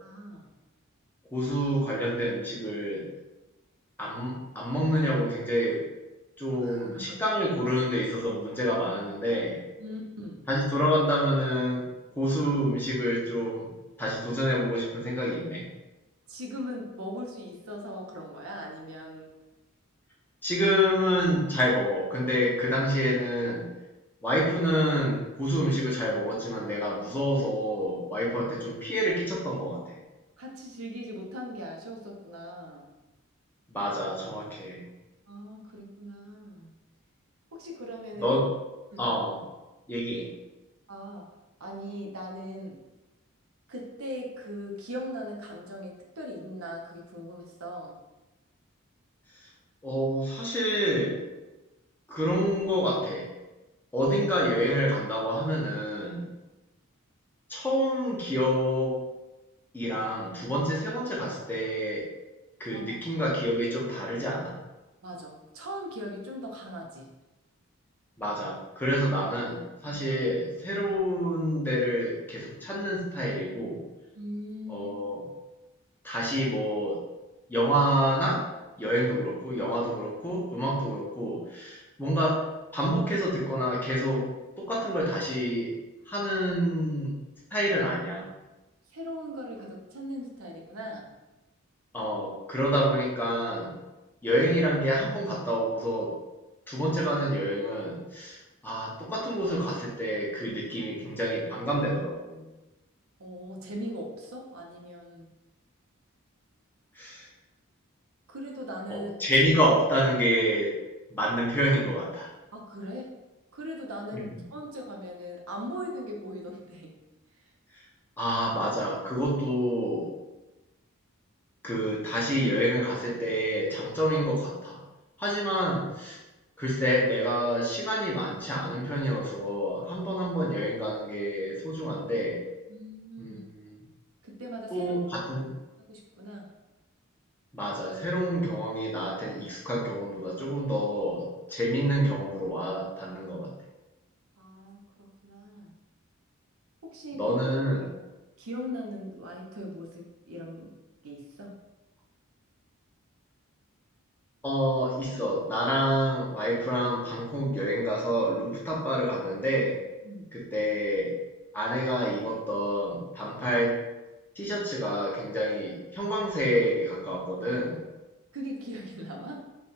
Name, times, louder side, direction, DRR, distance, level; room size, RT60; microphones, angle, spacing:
voice 1, 0.0-0.5 6.6-7.2 9.8-10.5 16.3-19.3 28.2-28.3 30.4-32.9 35.3-36.7 37.5-38.4 38.9-39.1 40.9-41.3 41.6-42.8 43.7-48.0 62.7-63.1 65.0-67.1 69.8-70.0 74.1-74.9 88.9-91.1 103.2-105.3 108.3-109.2 112.5-113.1 113.5-117.0 132.7-133.4 134.2-135.0 135.9-136.5 144.4-145.7 146.8-147.4 147.7-147.9 148.4-150.7 151.0-151.5 160.0-160.3 168.3-169.5, equal, 85° right, 0 dB, 0.7 m, -39 dB
voice 2, 1.3-3.0 4.0-5.8 6.4-9.6 10.5-11.8 12.1-13.7 14.0-15.7 20.4-23.7 24.2-30.0 33.7-34.8 38.2-38.5 39.0-39.4 39.9-40.3 49.8-51.2 52.1-53.3 53.9-56.3 57.5-59.0 59.7-62.1 62.6-64.5 68.2-73.8 74.7-75.2 76.0-77.0 77.5-78.5 78.8-82.4 82.7-84.3 84.6-85.7 86.1-87.1 87.5-88.3 91.9-93.7 94.2-96.1 96.7-102.4 106.9-107.3 108.9-110.7 111.1-112.3 114.1-114.2 118.2-120.1 121.6-124.8 125.2-126.2 126.6-132.4 133.2-133.4 134.7-135.5 137.5-143.5 147.2-147.9 154.4-159.8 160.3-161.1 161.5-163.8 164.4-167.8, equal, 10° left, -4 dB, 0.7 m, -28 dB
3.3 x 2.3 x 4.2 m, 1.0 s
head